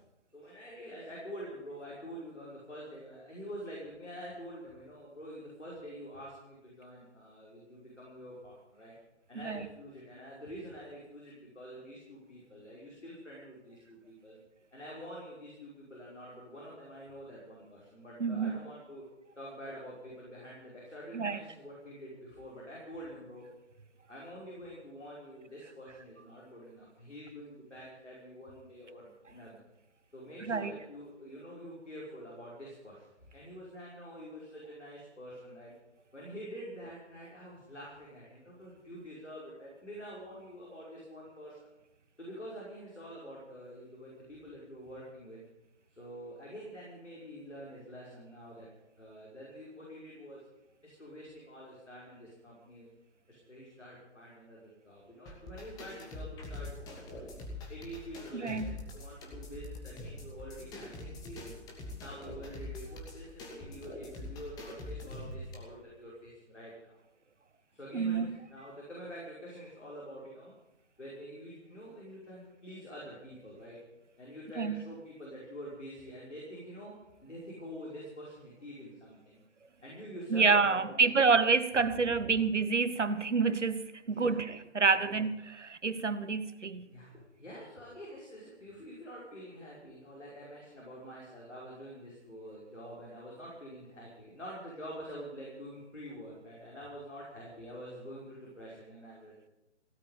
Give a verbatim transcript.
So when I realized, I told him, bro, I told him on the first day, and he was like with me, and I told him, you know, bro, in the first day you asked me to join, uh, to become your partner, right? And I Right. refused it. And I, the reason I refused it because of these two people. Like, you still friend with these two people, and I warn you, these two people are not. But one of them, I know that one person. But uh, I don't Mm-hmm. want to talk bad about people behind the back. So I didn't Right. mention what he did before, but I told him, bro, I'm only going to warn you. This person is not good enough. He is going to backstab you one day or another. So make sure Right. that you you know you careful about this person. And he was like, no, he was such a nice person, right? When he did that, right, I was laughing at him. No, no, you deserve it, right? Did I warn you about this one person? So because again, it's all about uh, the, with the people that you're working with. So again, then maybe he learned his lesson now that uh, that he, what he did was just to wasting all his time in this company. Just he started to find another job. You know, when you find a job, you start to work. Maybe if you like Right. you want to do business again, you already have experience. Now you already do business, maybe you are able to face all of these problems that you are facing right now. So again, Mm-hmm. when now the coming back to the question is all about you know when you, you know when you try to please other people, right? And you try to Right. show people that you are busy, and they think you know they think oh this person is stealing something, and you yourself are Yeah, not. people always consider being busy is something which is good rather than if somebody is free. Yeah, yeah. So again, it's, it's if, if you're not feeling happy, you know, like I mentioned about myself, I was doing this uh, job and I was not feeling happy. Not the job as I was like doing free work, right? And I was not happy. I was going through depression and everything.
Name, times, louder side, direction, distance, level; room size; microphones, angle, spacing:
voice 1, 0.3-8.9 9.3-14.4 14.7-19.0 19.4-23.5 24.1-29.6 30.1-35.7 36.1-41.7 42.2-45.4 45.9-48.7 49.0-50.4 50.8-52.9 53.3-57.3 57.7-61.5 62.0-67.0 67.7-70.5 71.0-73.8 74.2-79.4 79.8-81.0 82.0-82.3 84.1-84.4 85.0-85.2 86.9-99.3, equal, 85° left, 5.8 m, -47 dB
voice 2, 18.2-18.5 21.1-21.4 30.5-30.8 58.3-58.8 67.9-68.3 74.6-74.8 80.3-86.9, right 4 dB, 80° right, 1.1 m, -28 dB
sound 1, 55.3-65.5, left 2 dB, 10° left, 1.7 m, -44 dB
17.0 x 8.9 x 8.6 m
figure-of-eight pair, 145°, 35 cm